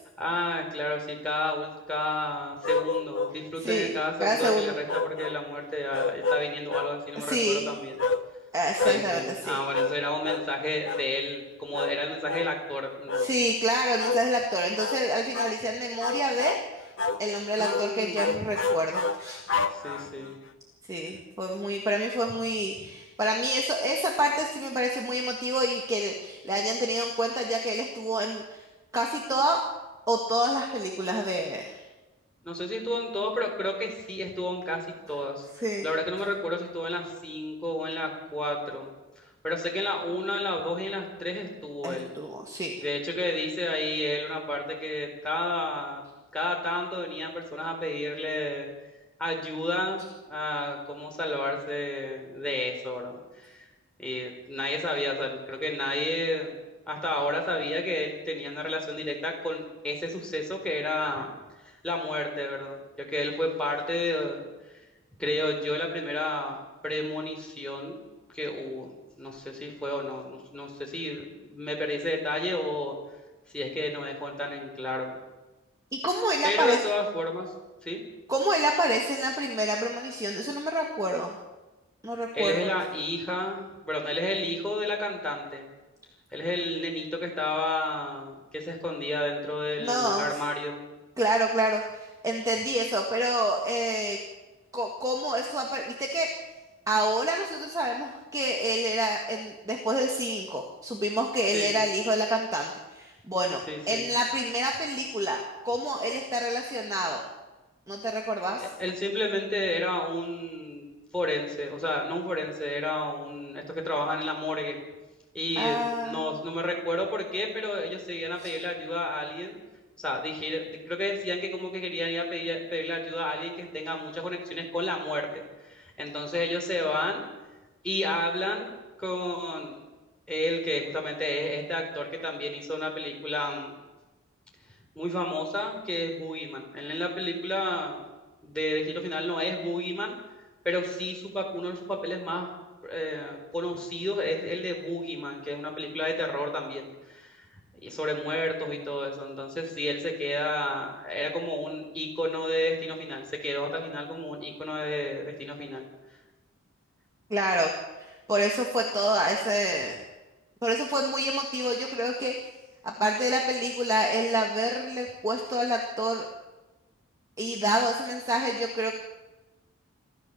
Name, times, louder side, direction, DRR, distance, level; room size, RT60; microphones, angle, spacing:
voice 1, 0.2-7.9 8.8-13.3 17.6-18.5 19.7-20.4 32.4-38.9 39.4-42.1 42.8-46.0 46.3-48.7 49.2-53.6 54.0-56.5 56.9-61.3 61.7-64.5 65.2-66.6 66.8-68.0 68.3-72.9 73.5-75.2 76.4-77.5 77.8-78.0 82.3-85.7 86.3-90.8 101.5-101.8 103.7-104.0 108.6-110.9 111.1-114.8 115.3-119.6 120.0-125.3 125.7-127.3 127.8-128.7 129.0-129.8 130.3-133.7 135.0-138.0 138.4-140.2 140.6-142.5 142.8-147.4 147.8-155.8, left 1 dB, 5° left, -1 dB, 4.5 m, -31 dB
sound 1, 2.6-3.4 4.4-5.4 5.9-7.0 8.0-8.3 8.8-9.0 9.7-10.0 10.2-10.5 10.8-11.1 11.7-12.0 12.3-12.5 13.1-13.3 14.0-14.2 14.8-15.0 15.3-15.6 16.0-16.6 17.0-17.2 17.6-17.9 18.2-20.3, left 4 dB, 65° left, 1.1 m, -28 dB
voice 2, 3.6-4.7 7.2-7.7 8.5-9.6 13.2-16.6 17.2-19.4 20.9-28.6 28.9-29.6 30.1-31.8 35.6-35.9 41.8-42.7 76.0-76.8 78.3-81.3 82.0-82.7 89.8-90.3 91.2-94.2 94.7-96.3 96.9-103.6 103.9-107.2 107.9-108.6 115.6-116.2 118.4-118.5 157.3-157.7 158.0-160.0 160.6-162.3 162.8-166.3 167.4-169.0, right 1 dB, 15° right, 1 dB, 1.8 m, -28 dB
27.0 x 14.0 x 7.1 m, 1.1 s
head